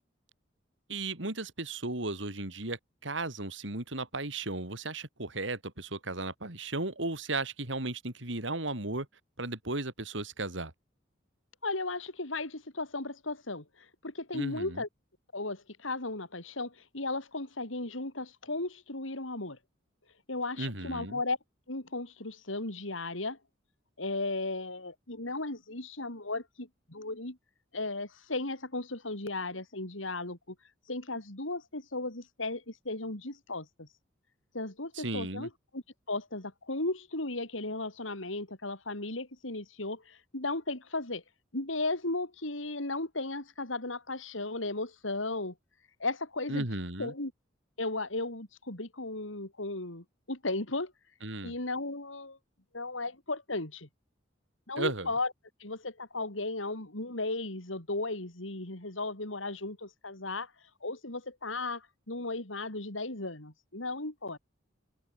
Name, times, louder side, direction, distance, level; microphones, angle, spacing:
voice 1, 0.9-9.1 9.4-10.7 14.3-14.8 20.6-21.2 34.9-35.5 46.5-47.1 51.2-51.5 54.8-55.1, right 2 dB, 70° right, 3.9 m, -35 dB
voice 2, 11.6-13.6 14.0-14.9 15.3-19.6 20.3-21.4 21.7-23.4 24.0-27.4 27.7-30.5 30.9-33.9 34.5-41.2 41.5-45.5 46.0-46.7 47.0-47.3 47.8-50.9 51.4-52.4 52.7-53.9 54.7-55.3 55.6-60.5 60.8-64.4, left 2 dB, 85° left, 4.5 m, -35 dB
head